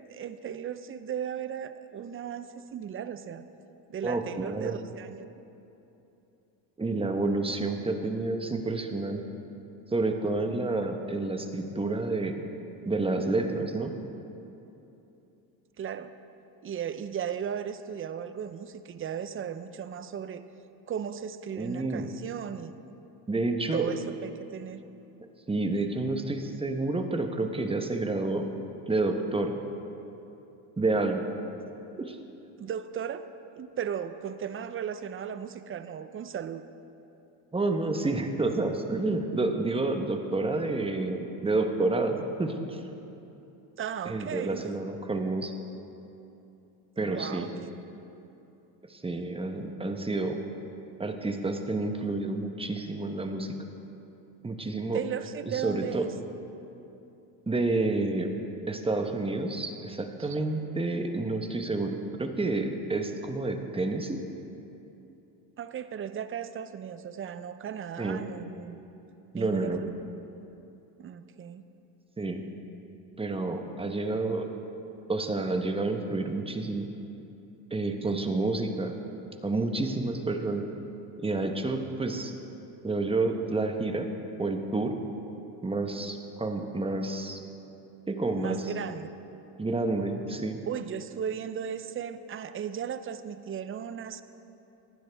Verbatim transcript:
en Taylor Swift debe haber a- un avance similar, o sea, de la Oh, Taylor de claro. doce años. Y la evolución que ha tenido es impresionante, sobre todo en la, en la escritura de, de las letras, ¿no? Claro. Y, de- y ya debe haber estudiado algo de música y ya debe saber mucho más sobre cómo se escribe una Y canción y de todo hecho, eso que hay que tener. sí, de hecho no estoy seguro, pero creo que ya se graduó de doctora, de algo. Doctora, pero con temas relacionados a la música, no con salud. Oh, no, sí, o sea, do- digo doctora de, de doctorado, Ah, ok. eh, relacionado con música, pero Wow, sí, sí, han, han sido artistas que han influido muchísimo en la música, muchísimo, Taylor Swift, y ¿de sobre dónde todo es? de Estados Unidos, exactamente, no estoy seguro, creo que es como de Tennessee, Ok, pero es de acá de Estados Unidos, o sea, no Canadá, sí, no no, no, ningún no, otro. Ok. sí, pero ha llegado, o sea, ha llegado a influir muchísimo eh, con su música a muchísimas personas. Y ha hecho, pues, creo yo, la gira o el tour más, fam- más, sí, como Más más grande. grande, sí. Uy, yo estuve viendo ese, a ella la transmitieron hace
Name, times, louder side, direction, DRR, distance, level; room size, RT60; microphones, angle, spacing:
voice 1, 0.1-3.5 3.9-5.2 15.8-16.1 16.6-20.4 20.9-22.7 23.7-24.8 32.6-36.6 43.8-44.7 47.0-47.7 54.9-56.1 60.2-60.4 65.6-68.8 69.3-69.9 71.0-71.7 88.3-89.1 90.7-94.2, right 8 dB, 30° right, 12 dB, 0.5 m, -36 dB
voice 2, 4.0-4.7 6.8-9.2 9.9-12.4 12.8-13.9 21.6-22.1 23.3-23.9 25.5-28.4 28.9-29.6 30.8-31.2 32.0-32.2 37.5-42.8 44.1-45.5 47.0-47.5 48.9-50.4 51.0-53.5 54.4-55.0 55.5-56.1 57.5-58.3 58.7-64.2 68.0-68.2 69.3-69.8 72.2-72.4 73.2-74.4 75.1-76.9 77.7-78.9 79.4-80.7 81.2-82.3 82.8-84.1 84.4-85.0 85.6-87.4 88.1-88.7 89.6-90.6, right 2 dB, 15° right, 5 dB, 1.0 m, -29 dB
18.5 x 12.0 x 3.5 m, 2.9 s
cardioid pair, 105°, 44 cm